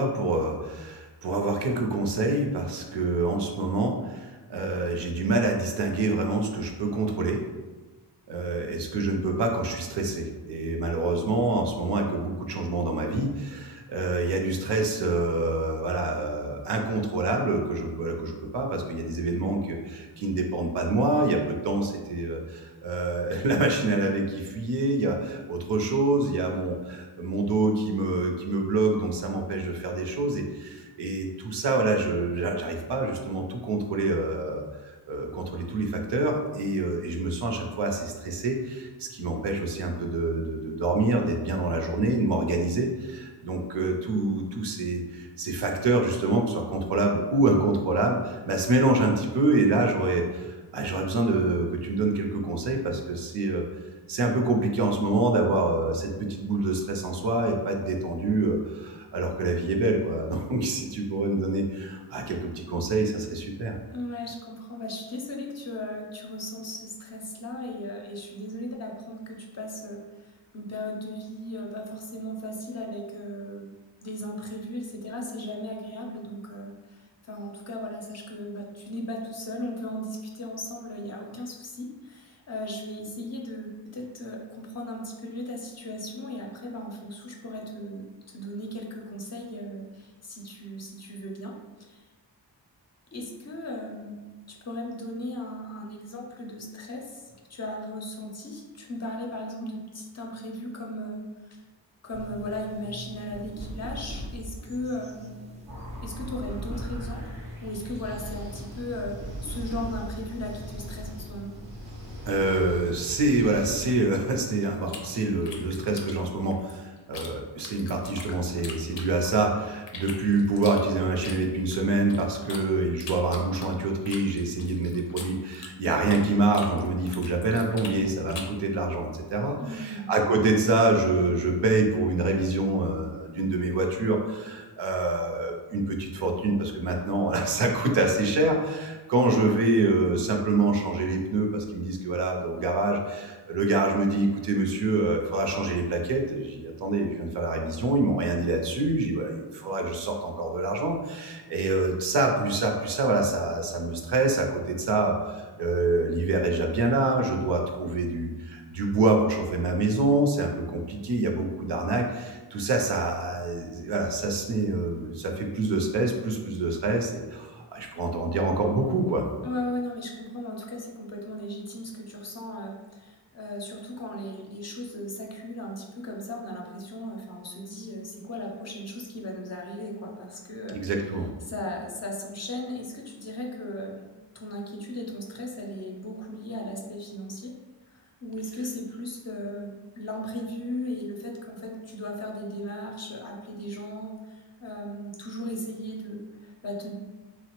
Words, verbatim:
pour, euh, pour avoir quelques conseils parce que en ce moment, euh, j'ai du mal à distinguer vraiment ce que je peux contrôler euh, et ce que je ne peux pas quand je suis stressé. Et malheureusement, en ce moment, avec beaucoup de changements dans ma vie, euh, il y a du stress euh, voilà, euh, incontrôlable que je ne que je peux pas parce qu'il y a des événements que, qui ne dépendent pas de moi. Il y a peu de temps, c'était euh, euh, la machine à laver qui fuyait, il y a autre chose, il y a mon, mon dos qui me, qui me bloque, donc ça m'empêche de faire des choses. Et, et tout ça, voilà, je n'arrive pas justement à tout contrôler, euh, euh, contrôler tous les facteurs. Et, euh, et je me sens à chaque fois assez stressé, ce qui m'empêche aussi un peu de, de, de dormir, d'être bien dans la journée, de m'organiser. Donc euh, tous ces, ces facteurs justement, que ce soit contrôlables ou incontrôlables, bah, se mélangent un petit peu. Et là, j'aurais bah, j'aurais besoin de, que tu me donnes quelques conseils parce que c'est euh, c'est un peu compliqué en ce moment d'avoir euh, cette petite boule de stress en soi et pas être détendu euh, alors que la vie est belle, quoi. Donc si tu pourrais me donner ah, quelques petits conseils, ça serait super. Ouais, je comprends. Bah, je suis désolée que tu, euh, tu ressentes ce stress-là et, euh, et je suis désolée d'apprendre que tu passes euh, une période de vie euh, pas forcément facile avec euh, des imprévus, et cetera. C'est jamais agréable. Donc, euh, enfin, en tout cas, voilà, sache que bah, tu n'es pas tout seul. On peut en discuter ensemble, il n'y a aucun souci. Euh, je vais essayer de peut-être euh, comprendre un petit peu mieux ta situation et après, bah, en fonction, je pourrais te, te donner quelques conseils euh, si, tu, si tu veux bien. Est-ce que euh, tu pourrais me donner un, un exemple de stress que tu as ressenti? Tu me parlais par exemple de petits imprévus comme, euh, comme euh, voilà, une machine à laver qui lâche. Est-ce que euh, est-ce que tu aurais d'autres exemples ou est-ce que voilà, c'est un petit peu euh, ce genre d'imprévu-là qui te stresse en ce moment? Euh, c'est voilà, c'est euh, c'est le, le stress que j'ai en ce moment. Euh, c'est une partie justement, c'est dû à ça, de ne plus pouvoir utiliser ma machine à laver depuis une semaine parce que je dois avoir un bouchon à tuyauterie. J'ai essayé de mettre des produits, il n'y a rien qui marche, donc je me dis il faut que j'appelle un plombier, ça va me coûter de l'argent, et cetera. À côté de ça, je, je paye pour une révision euh, d'une de mes voitures euh, une petite fortune parce que maintenant ça coûte assez cher. Quand je vais euh, simplement changer les pneus parce qu'ils me disent que voilà, au garage, le garage me dit écoutez monsieur, il euh, faudra changer les plaquettes. Je dis attendez, je viens de faire la révision, ils m'ont rien dit là-dessus. Je dis voilà, il faudra que je sorte encore de l'argent. Et euh, ça, plus ça, plus ça, voilà, ça, ça me stresse. À côté de ça, euh, l'hiver est déjà bien là, je dois trouver du, du bois pour chauffer ma maison, c'est un peu compliqué, il y a beaucoup d'arnaques. Tout ça, ça, voilà, ça, se met, euh, ça fait plus de stress, plus, plus de stress. Et, je pourrais en dire encore beaucoup, quoi. Ouais, ouais, non, mais je comprends, mais en tout cas, c'est complètement légitime ce que tu ressens, euh, euh, surtout quand les, les choses s'accumulent un petit peu comme ça, on a l'impression, enfin, on se dit, euh, c'est quoi la prochaine chose qui va nous arriver, quoi, parce que euh, Exactement. ça, ça s'enchaîne. Est-ce que tu dirais que ton inquiétude et ton stress, elle est beaucoup liée à l'aspect financier? Ou est-ce que c'est plus euh, l'imprévu et le fait qu'en fait, tu dois faire des démarches, appeler des gens, euh, toujours essayer de... Bah, de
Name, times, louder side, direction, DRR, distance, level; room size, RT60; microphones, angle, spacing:
voice 1, 0.0-7.4 8.3-53.6 54.1-63.8 112.3-169.3 180.7-181.3, right 2 dB, 70° right, 3 dB, 0.5 m, -26 dB
voice 2, 63.9-73.6 74.0-92.0 93.1-94.2 94.5-101.6 102.0-105.3 106.0-109.2 109.4-111.6 129.6-130.1 169.4-180.8 181.4-184.1 184.3-187.5 187.9-197.0, left 1 dB, 40° left, 0 dB, 0.5 m, -36 dB
sound 1, 102.1-116.2, right 1 dB, 15° right, 0.3 m, -41 dB
sound 2, 105.7-113.9, left 1 dB, 90° right, 0.9 m, -41 dB
sound 3, 114.9-117.3 117.6-119.5 119.9-122.6 123.0-126.3 126.5-128.6, left 4 dB, 90° left, 0.5 m, -41 dB
3.1 x 2.0 x 2.9 m, 1.2 s
wide cardioid pair, 105°, 42 cm